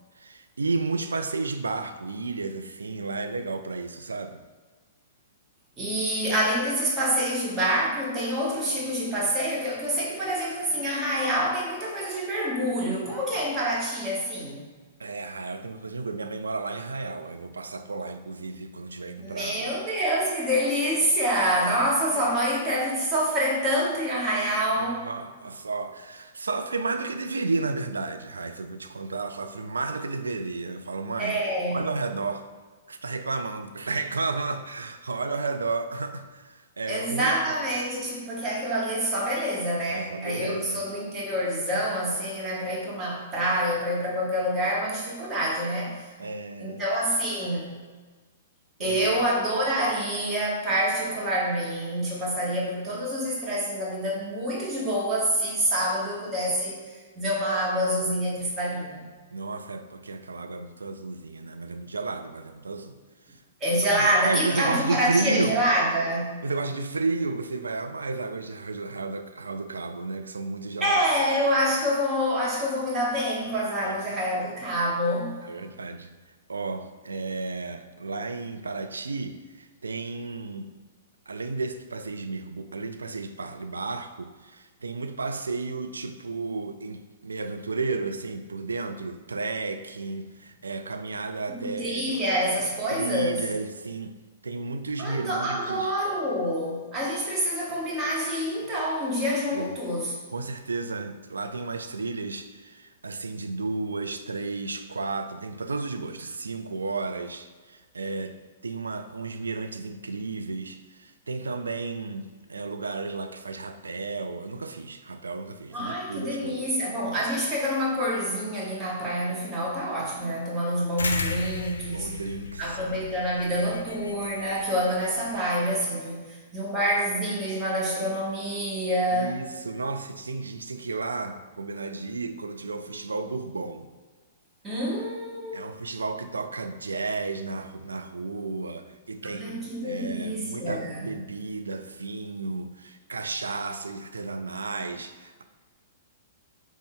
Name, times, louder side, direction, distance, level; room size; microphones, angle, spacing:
voice 1, 0.2-4.4 15.0-19.7 21.6-21.7 24.7-31.4 31.7-32.5 32.9-37.3 39.9-40.9 46.2-46.8 48.8-49.1 59.3-63.0 63.7-65.6 66.4-71.0 73.8-74.1 75.4-76.1 76.5-80.7 81.3-92.2 92.9-94.2 94.4-95.9 99.5-99.7 100.3-108.4 108.6-116.7 121.9-122.8 129.1-133.9 135.5-145.4, right 3 dB, 75° right, 0.3 m, -32 dB
voice 2, 5.8-14.7 19.2-25.1 31.2-31.8 36.9-46.0 46.6-47.7 48.8-56.8 57.1-59.1 63.6-66.4 70.8-75.5 91.6-93.4 95.0-100.1 115.7-122.2 122.6-129.4 134.6-135.6 139.2-141.1, equal, 20° right, 1.0 m, -27 dB
sound 1, 121.0-125.9, left 4 dB, 70° left, 0.3 m, -36 dB
5.2 x 2.0 x 3.7 m
figure-of-eight pair, 110°, 0 cm